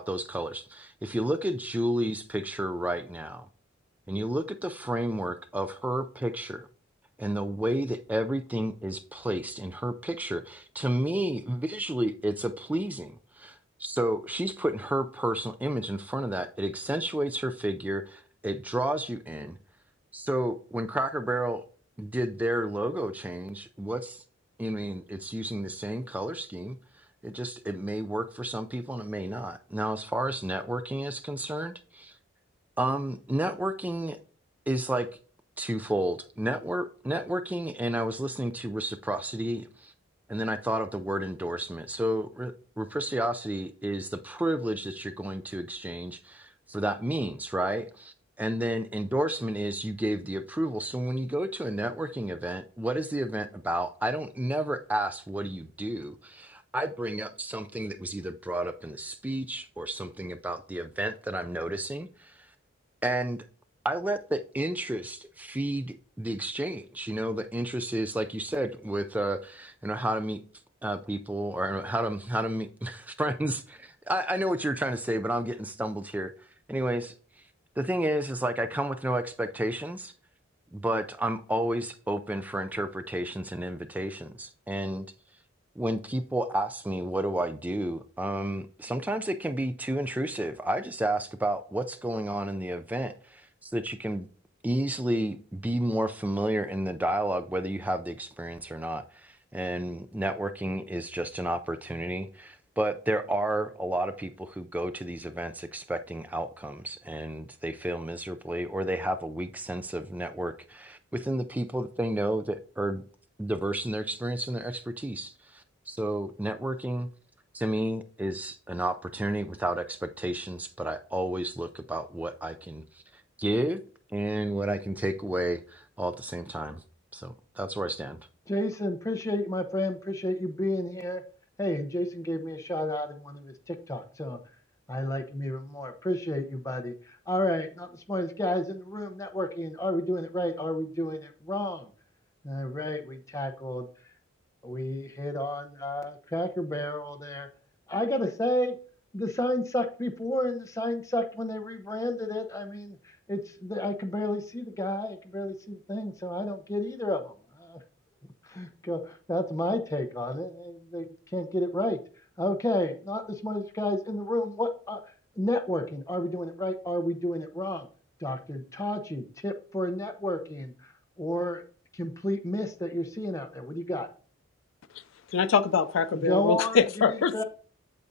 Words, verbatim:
those colors. If you look at Julie's picture right now, and you look at the framework of her picture and the way that everything is placed in her picture, to me, visually, it's a pleasing. So she's putting her personal image in front of that. It accentuates her figure. It draws you in. So when Cracker Barrel did their logo change, what's, I mean, it's using the same color scheme. It just, it may work for some people and it may not. Now, as far as networking is concerned, um, networking is like twofold. Network, networking, and I was listening to Reciprocity, and then I thought of the word endorsement. So re reciprocity is the privilege that you're going to exchange for that means, right? And then endorsement is you gave the approval. So when you go to a networking event, what is the event about? I don't never ask, what do you do? I bring up something that was either brought up in the speech or something about the event that I'm noticing. And I let the interest feed the exchange. You know, the interest is, like you said, with, uh, you know, how to meet uh, people, or how to, how to meet friends. I, I know what you're trying to say, but I'm getting stumbled here. Anyways, the thing is, is like I come with no expectations, but I'm always open for interpretations and invitations. And when people ask me, what do I do? Um, sometimes it can be too intrusive. I just ask about what's going on in the event so that you can easily be more familiar in the dialogue, whether you have the experience or not. And networking is just an opportunity. But there are a lot of people who go to these events expecting outcomes, and they fail miserably, or they have a weak sense of network within the people that they know that are diverse in their experience and their expertise. So networking, to me, is an opportunity without expectations, but I always look about what I can give and what I can take away all at the same time. So that's where I stand. Jason, appreciate you, my friend. Appreciate you being here. Hey, and Jason gave me a shout out in one of his TikToks, so I like him even more. Appreciate you, buddy. All right, not the smartest guys in the room, networking. Are we doing it right? Are we doing it wrong? All right, we tackled, we hit on uh, Cracker Barrel there. I got to say, the sign sucked before, and the sign sucked when they rebranded it. I mean, it's I can barely see the guy. I can barely see the thing, so I don't get either of them. Go. That's my take on it. They can't get it right. Okay, not the smartest guys in the room. What uh, networking? Are we doing it right? Are we doing it wrong? Doctor Tachi, tip for networking or complete miss that you're seeing out there. What do you got? Can I talk about Cracker Barrel real quick first?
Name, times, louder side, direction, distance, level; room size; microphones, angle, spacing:
voice 1, 0.0-3.5 4.1-6.7 7.2-19.6 20.1-21.6 22.0-24.2 24.6-32.2 32.8-34.2 34.7-35.1 35.6-39.9 40.3-62.5 63.0-63.4 63.8-70.4 70.8-77.5 77.8-80.1 80.7-85.1 85.8-94.3 94.6-113.0 113.4-117.1 117.5-123.8 124.1-126.8 127.1-128.2, right 1 dB, 10° right, 0.3 m, -31 dB
voice 2, 128.5-131.2 131.6-134.4 134.9-136.9 137.3-141.9 142.4-143.9 144.6-147.5 147.9-148.7 149.1-153.0 153.3-157.8 158.5-162.0 162.4-165.0 165.4-167.9 168.2-170.7 171.2-171.6 171.9-174.1 176.1-176.8 177.3-177.4, left 1 dB, 15° left, 0.8 m, -31 dB
voice 3, 175.3-177.3, left 5 dB, 75° left, 0.4 m, -23 dB
8.4 x 7.1 x 2.7 m
head